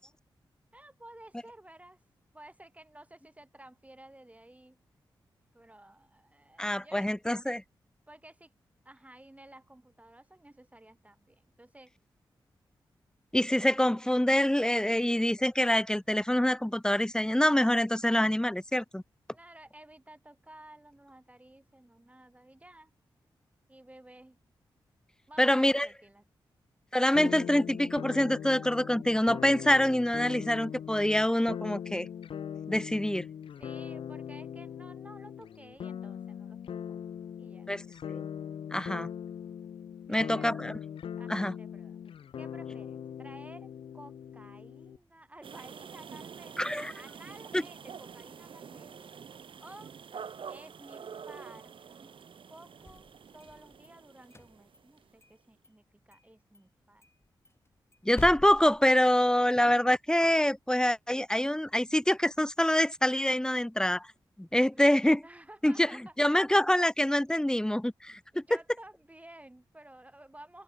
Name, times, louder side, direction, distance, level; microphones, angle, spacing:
voice 1, 0.7-2.0 2.3-4.8 5.5-7.2 8.1-8.5 8.8-11.9 19.3-22.9 23.7-24.4 25.3-26.2 33.6-37.0 37.4-37.7 40.1-40.5 41.2-42.0 42.4-49.1 49.6-49.9 50.5-52.1 52.5-53.1 53.3-57.0 64.6-64.9 65.2-66.2 68.3-70.6, right 1 dB, 15° right, 6.2 m, -53 dB
voice 2, 6.6-7.6 13.3-19.0 25.4-25.9 26.9-32.1 32.7-33.3 37.7-37.8 38.1-38.3 38.7-39.1 40.1-40.7 41.3-41.5 46.6-46.9 47.5-47.6 58.0-64.1 64.4-65.2 65.6-65.9 66.2-68.4, left 1 dB, 10° left, 1.0 m, -26 dB
sound 1, 27.1-45.0, left 8 dB, 85° left, 2.7 m, -41 dB
sound 2, 45.4-55.1, right 6 dB, 75° right, 4.1 m, -47 dB
sound 3, 52.7-53.9 54.2-55.4 55.6-55.7 56.1-56.3 56.5-56.6 57.0-59.6, left 2 dB, 30° left, 3.8 m, -45 dB
cardioid pair, 50°, 9 cm